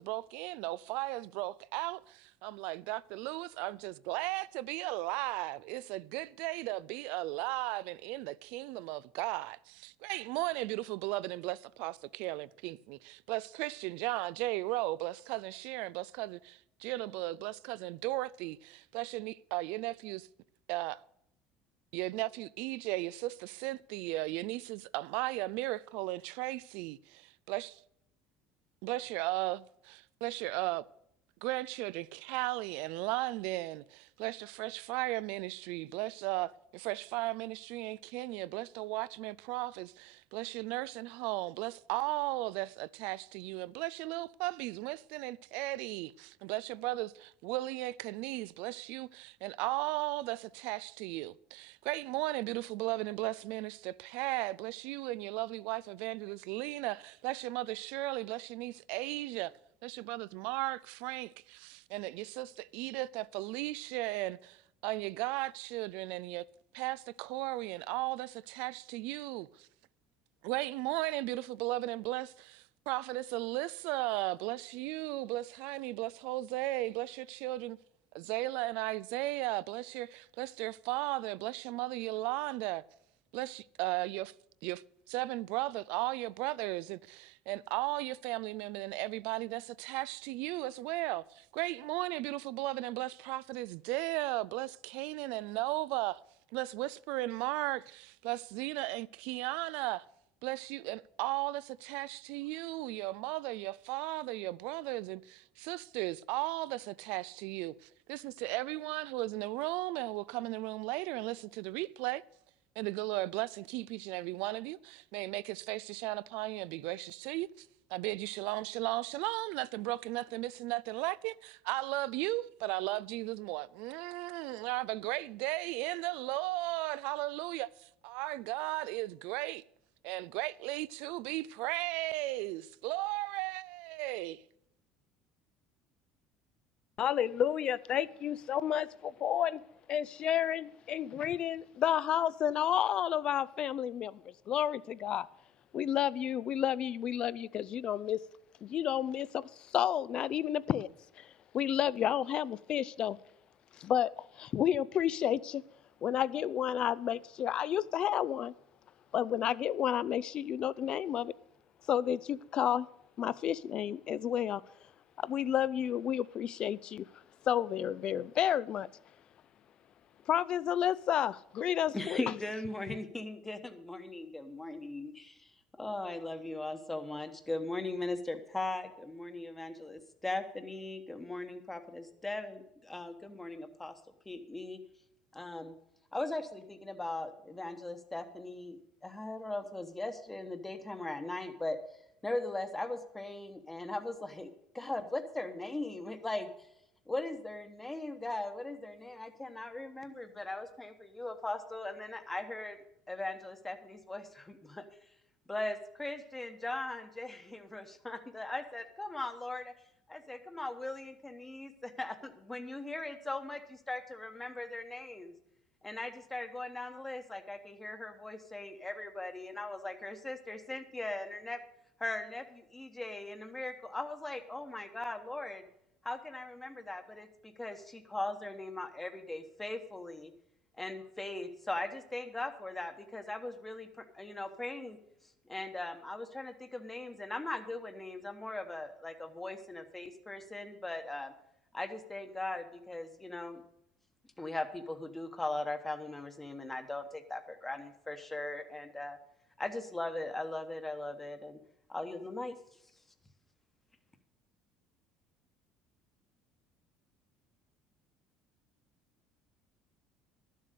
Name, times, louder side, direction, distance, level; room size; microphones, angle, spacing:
voice 1, 0.0-20.3 20.7-21.0 21.9-27.8 28.8-30.9 31.4-59.5 59.8-64.6 64.8-66.4 66.7-69.7 70.4-77.8 78.1-82.8 83.3-84.3 84.6-96.2 96.5-100.0 100.4-112.2 112.8-117.7 117.9-129.6 130.0-134.4, right 19 dB, 75° right, 0.3 m, -36 dB
voice 2, 137.0-139.6 139.9-145.3 145.7-148.2 148.6-150.9 151.2-151.3 151.5-153.2 153.8-155.6 156.0-158.5 159.1-161.3 161.9-162.9 163.2-164.6 165.2-167.1 167.5-168.9 170.3-172.3, left 10 dB, 40° left, 0.4 m, -31 dB
voice 3, 171.9-183.9 184.3-184.8 185.3-185.7 186.1-191.8 192.2-194.5 194.7-196.5 197.1-202.8 203.1-204.8 205.5-209.7 210.1-215.3 215.8-221.6 222.0-225.6 226.0-230.3 230.8-235.0 235.5-241.3 241.7-243.6 244.4-249.2 249.6-251.6 251.9-252.5, left 2 dB, 10° left, 1.1 m, -39 dB
12.0 x 7.5 x 6.7 m
cardioid pair, 140°, 2 cm